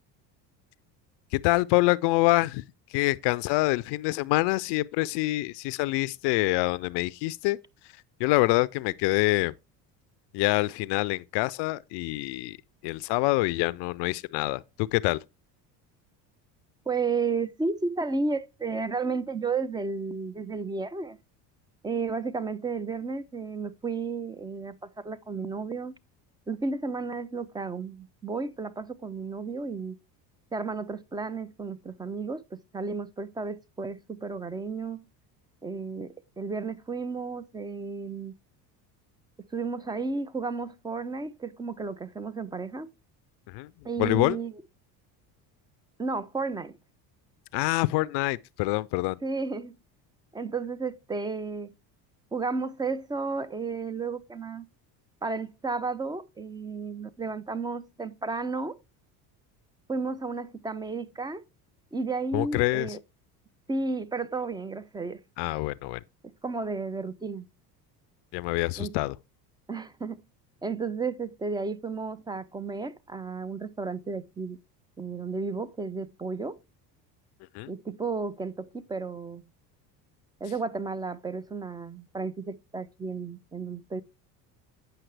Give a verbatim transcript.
¿Qué tal, Paula? ¿Cómo va? ¿Qué cansada del fin de semana? Siempre sí, sí saliste a donde me dijiste. Yo la verdad que me quedé ya al final en casa y el sábado y ya no, no hice nada. ¿Tú qué tal? Pues sí, sí salí, este, realmente yo desde el, desde el viernes, eh, básicamente el viernes eh, me fui eh, a pasarla con mi novio. El fin de semana es lo que hago, voy, la paso con mi novio y se arman otros planes con nuestros amigos, pues salimos, pero esta vez fue súper hogareño. Eh, el viernes fuimos, eh, estuvimos ahí, jugamos Fortnite, que es como que lo que hacemos en pareja, Ujú. ¿Voleibol? y no, Fortnite. Ah, Fortnite. Perdón, perdón. Sí, entonces este jugamos eso, eh, luego qué más, para el sábado eh, nos levantamos temprano, fuimos a una cita médica y de ¿Cómo ahí, crees? eh, sí, pero todo bien, gracias a Dios, Ah, bueno, bueno. es como de, de rutina. Ya me había Ent- asustado. Entonces, este, de ahí fuimos a comer a un restaurante de aquí eh, donde vivo, que es de pollo, Ujú. es tipo Kentucky, pero es de Guatemala, pero es una franquicia que está aquí en, en donde estoy.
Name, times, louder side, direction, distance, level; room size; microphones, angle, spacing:
voice 1, 1.3-2.6 2.9-7.6 8.2-9.5 10.3-12.6 12.8-15.2 43.5-43.7 44.0-44.4 47.5-49.2 62.3-63.0 65.4-66.0 68.3-69.2 77.5-77.7, left 20 dB, 55° left, 0.5 m, -26 dB
voice 2, 16.9-21.2 21.8-25.9 26.5-30.0 30.5-35.0 35.6-38.3 39.5-42.9 43.8-44.5 46.0-46.8 49.2-49.7 50.3-51.7 52.3-54.7 55.2-58.8 59.9-61.4 61.9-63.0 63.7-65.2 66.4-67.5 68.8-68.9 69.7-70.2 70.6-74.6 75.0-76.6 77.7-79.4 80.4-84.0, right 4 dB, 10° right, 0.4 m, -33 dB
9.0 x 5.8 x 3.3 m
hypercardioid pair, 75°, 50 cm